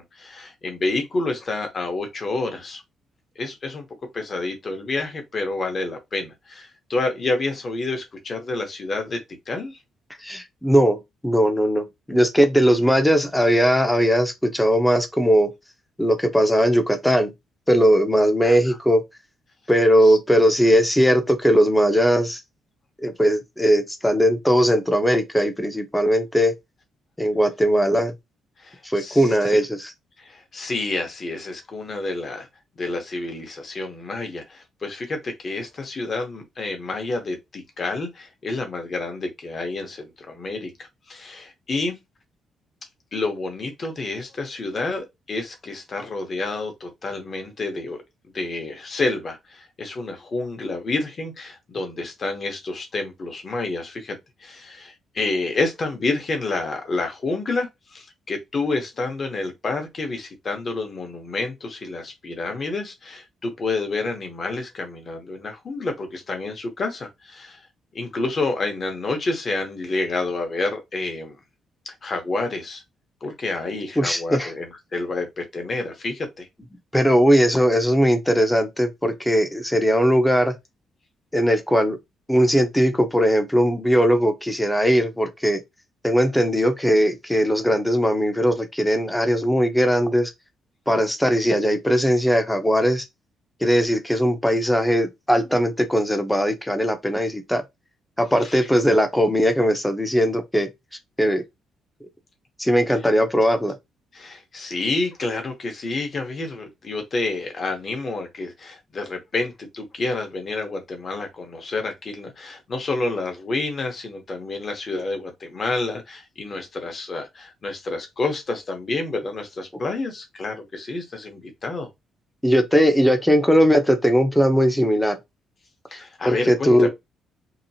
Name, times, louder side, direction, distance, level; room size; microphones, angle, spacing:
voice 1, 0.0-2.8 3.4-3.9 4.1-9.8 18.4-18.5 20.0-20.2 28.6-29.5 30.2-32.5 32.8-42.0 43.1-48.0 48.3-67.6 67.9-71.4 71.8-72.8 73.2-76.5 98.4-98.6 104.1-121.9 125.9-126.9, left 3 dB, 40° left, 0.9 m, -29 dB
voice 2, 10.2-15.5 16.0-17.3 17.7-19.0 19.7-22.4 23.0-26.5 27.2-28.1 28.8-29.9 74.0-74.5 76.9-80.5 81.3-82.0 82.3-85.6 86.0-90.3 90.9-93.1 93.6-97.6 98.2-100.7 101.2-101.4 102.6-103.7 122.4-125.2 126.2-126.9, equal, 5° left, 0.6 m, -19 dB
2.8 x 2.0 x 2.7 m
cardioid pair, 90°, 0 cm